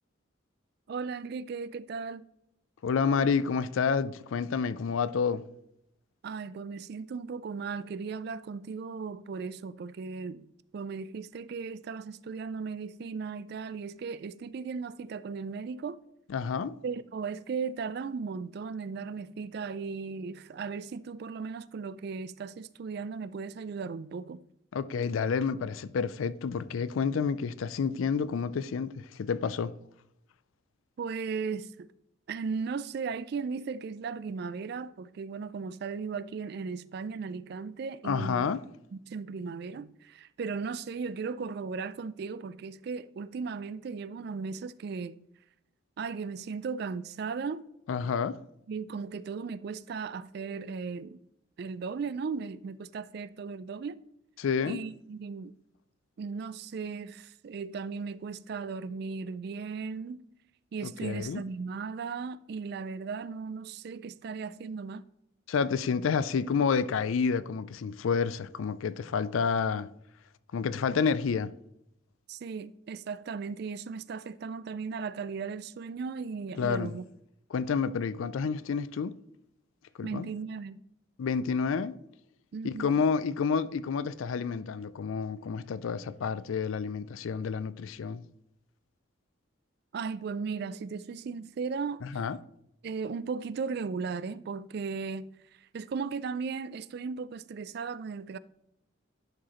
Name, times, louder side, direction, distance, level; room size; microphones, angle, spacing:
voice 1, 0.9-2.3 6.2-10.5 10.7-16.0 16.8-24.4 31.0-31.9 32.3-38.5 38.9-45.2 46.0-47.6 48.7-51.2 51.6-54.0 54.7-55.5 56.2-60.2 60.7-65.1 72.3-77.0 80.0-80.8 82.5-82.9 89.9-92.0 92.8-95.3 95.6-98.4, right 5 dB, 50° right, 0.3 m, -36 dB
voice 2, 2.8-5.4 16.3-16.8 24.7-29.7 38.0-38.6 47.9-48.4 54.4-54.8 60.8-61.4 65.5-69.9 70.5-71.5 76.6-76.9 77.5-79.1 80.0-80.3 81.2-82.0 82.6-88.2 92.0-92.4, left 6 dB, 80° left, 0.4 m, -29 dB
11.0 x 4.8 x 3.0 m
head